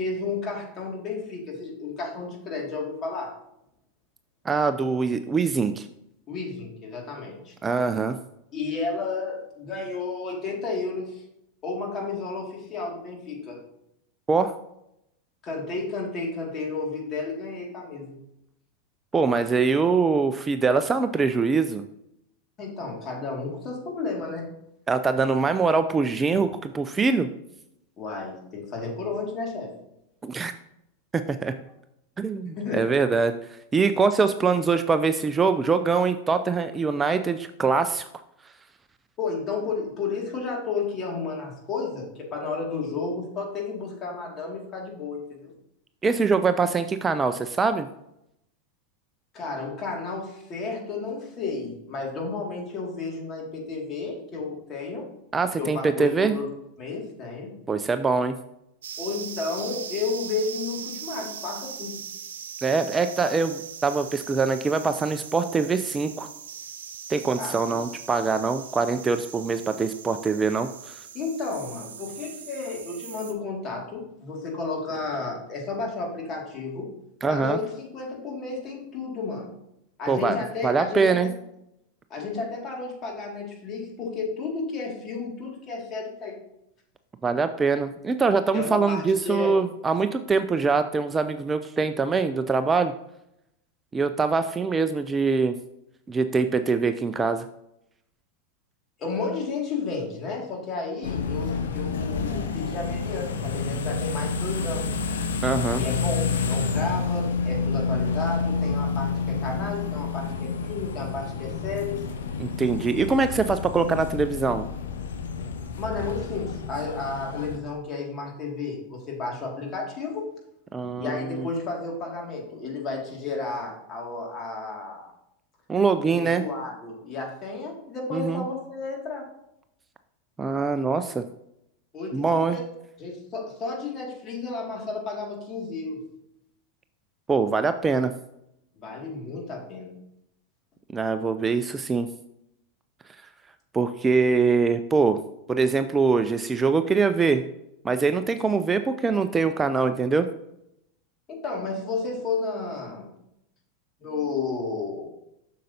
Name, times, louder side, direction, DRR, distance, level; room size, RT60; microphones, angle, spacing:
voice 1, 0.0-3.3 6.3-7.6 8.5-11.2 11.6-13.6 15.4-18.2 22.6-24.5 26.3-26.4 28.0-29.7 32.4-32.9 39.2-45.5 49.3-55.1 55.6-56.5 56.8-57.5 59.0-61.9 67.4-67.8 71.1-76.9 77.3-79.5 80.0-81.3 82.1-86.4 88.5-89.5 99.0-104.9 105.7-112.0 115.8-120.2 120.8-125.1 126.1-129.3 131.9-132.6 133.0-136.0 138.8-140.0 151.3-153.1 154.0-155.1, left 4 dB, 35° left, -1 dB, 2.3 m, -32 dB
voice 2, 4.5-5.9 7.6-8.2 14.3-14.5 19.1-21.8 24.9-27.3 30.2-30.5 31.3-31.5 32.2-33.3 33.7-38.1 46.0-47.9 55.3-56.4 57.7-58.3 62.6-66.3 67.1-71.1 77.2-77.6 80.1-80.4 80.6-81.3 87.2-92.9 93.9-95.6 96.1-97.5 105.4-105.8 112.4-114.7 120.7-121.5 125.7-126.4 128.1-128.4 130.4-131.2 132.1-132.6 137.3-138.1 140.9-142.1 143.7-145.2 145.5-147.4 147.8-150.3, right 4 dB, 20° right, 9 dB, 0.4 m, -23 dB
sound 1, 58.8-73.3, right 8 dB, 80° right, 0.7 m, -40 dB
sound 2, 101.0-117.6, left 5 dB, 80° left, 0.7 m, -29 dB
7.5 x 6.4 x 2.8 m, 0.80 s
hypercardioid pair, 95°, 0 cm